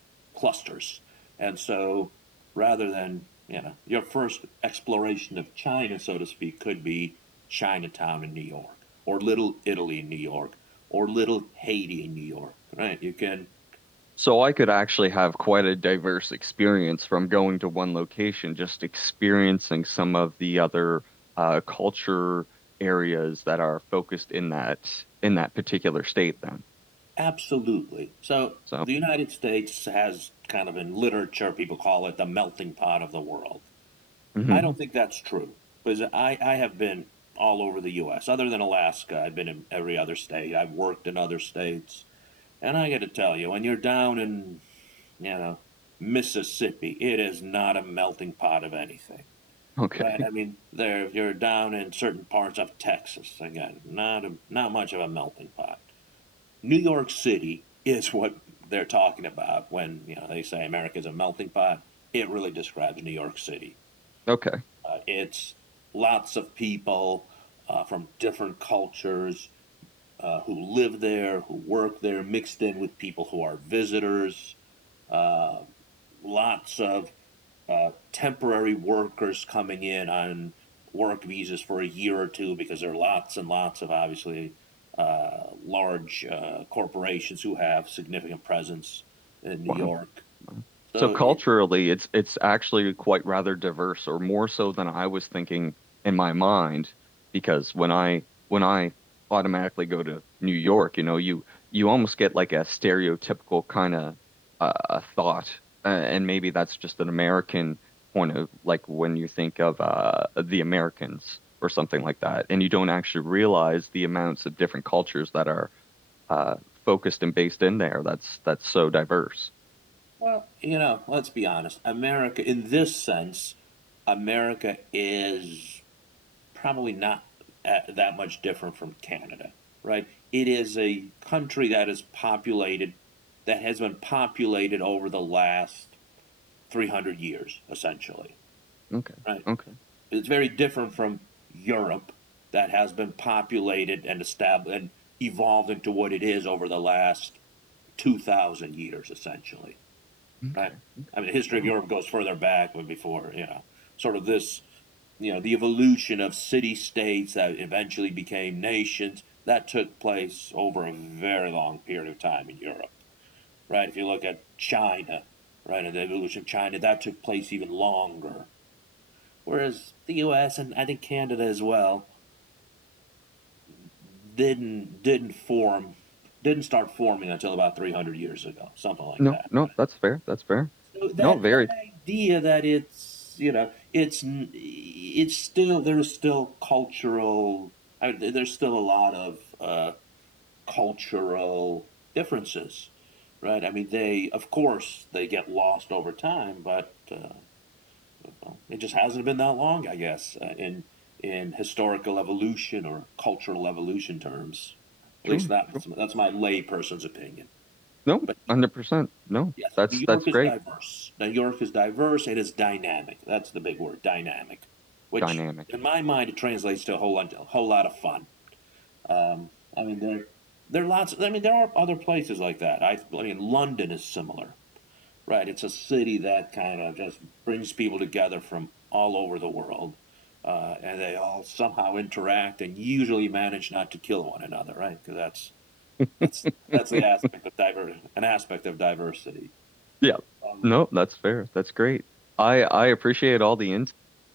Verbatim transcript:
clusters. And so rather than, you know, your first exploration of China, so to speak, could be Chinatown in New York, or Little Italy in New York, or Little Haiti in New York, right? You can... So I could actually have quite a diverse experience from going to one location, just experiencing some of the other uh, culture areas that are focused in that in that particular state then. Absolutely. So, so the United States has kind of in literature, people call it the melting pot of the world. Mm-hmm. I don't think that's true, because I, I have been all over the U S Other than Alaska, I've been in every other state. I've worked in other states. And I got to tell you, when you're down in, you know, Mississippi, it is not a melting pot of anything. Okay. Right? I mean, there you're down in certain parts of Texas, again, not a, not much of a melting pot. New York City is what they're talking about when, you know, they say America's a melting pot. It really describes New York City. Okay. Uh, it's lots of people uh, from different cultures uh, who live there, who work there, mixed in with people who are visitors. Uh, lots of uh, temporary workers coming in on work visas for a year or two, because there are lots and lots of, obviously, uh, large uh, corporations who have significant presence in New wow. York. So, so culturally, it, it's it's actually quite rather diverse, or more so than I was thinking in my mind, because when I when I automatically go to New York, you know, you you almost get like a stereotypical kind of uh, thought, uh, and maybe that's just an American point of, like, when you think of uh, the Americans or something like that, and you don't actually realize the amounts of different cultures that are uh, focused and based in there. That's that's so diverse. Well, you know, let's be honest. America, in this sense, America is probably not that much different from Canada, right? It is a country that is populated, that has been populated over the last three hundred years, essentially. Okay. Right? Okay. It's very different from Europe, that has been populated and established and evolved into what it is over the last two thousand years, essentially. Okay. Right? I mean, the history of Europe goes further back, but before, you know, sort of this, you know, the evolution of city-states that eventually became nations, that took place over a very long period of time in Europe, right? If you look at China, right, and the evolution of China, that took place even longer. Whereas the U S and I think Canada as well didn't didn't form didn't start forming until about three hundred years ago, something like no, that. No, no, that's fair. That's fair. So that, no, very. That idea that it's, you know, it's it's still, there's still cultural, I mean, there's still a lot of uh, cultural differences, right? I mean, they, of course, they get lost over time, but uh, well, it just hasn't been that long, I guess, uh, in in historical evolution or cultural evolution terms. At least that, that's my layperson's opinion. No, but, one hundred percent. No, yes, that's New York that's is great. Diverse. New York is diverse. It is dynamic. That's the big word, dynamic. Which, dynamic. In my mind, it translates to a whole lot, a whole lot of fun. Um, I mean, there, there are lots. I mean, there are other places like that. I, I mean, London is similar, right? It's a city that kind of just brings people together from all over the world. Uh, and they all somehow interact and usually manage not to kill one another, right? Because that's that's that's the aspect of diver an aspect of diversity. Yeah, um, no, that's fair. That's great. I I appreciate all the insight.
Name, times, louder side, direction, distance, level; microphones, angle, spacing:
voice 1, 0.3-1.0 1.4-2.1 2.6-7.1 7.5-8.8 9.1-10.5 10.9-13.5 27.2-33.6 34.5-35.5 35.8-37.0 37.4-42.0 42.6-44.6 45.2-45.6 46.0-49.2 50.0-55.8 56.6-61.8 62.1-63.7 64.8-65.5 65.9-69.5 70.2-74.5 75.1-75.7 76.2-77.1 77.7-80.5 80.9-84.5 85.0-89.0 89.4-90.1 90.9-91.4 120.2-123.5 124.1-125.8 126.5-127.2 127.6-129.5 129.8-132.9 133.5-135.8 136.7-138.3 139.2-139.4 140.1-141.2 141.5-142.1 142.5-144.9 145.2-147.3 148.0-149.7 150.5-150.7 151.1-153.6 154.0-154.6 155.2-162.9 163.7-165.2 165.7-168.5 169.5-172.1 174.2-175.9 176.4-179.4 181.0-187.7 188.0-190.0 190.7-191.9 192.1-192.9 193.4-197.4 198.4-200.8 201.2-204.7 205.2-207.5 209.6-214.6 215.1-215.4 215.7-218.3 219.0-219.5 219.8-220.3 220.7-224.5 225.3-227.2 227.5-229.9 230.4-235.5 236.2-236.4 236.7-237.2 237.6-239.5 240.4-240.5, right 4 dB, 40° right, 0.9 m, -27 dB
voice 2, 14.2-21.0 21.4-22.4 22.8-26.6 28.7-28.8 34.3-34.7 49.8-50.0 64.3-64.6 89.7-89.9 90.5-90.6 91.0-95.7 96.0-96.9 97.3-98.2 98.5-98.9 99.3-101.4 101.7-104.1 104.6-105.6 105.8-107.8 108.1-115.7 116.3-116.6 116.9-119.5 138.9-139.0 139.5-139.6 150.4-150.6 151.6-151.7 179.2-180.7 181.2-181.7 205.3-205.5 208.1-210.5 215.2-215.6 236.0-236.3 236.7-237.0 240.0-240.2 240.6-242.0 242.4-243.9, right 1 dB, 10° right, 1.3 m, -24 dB
head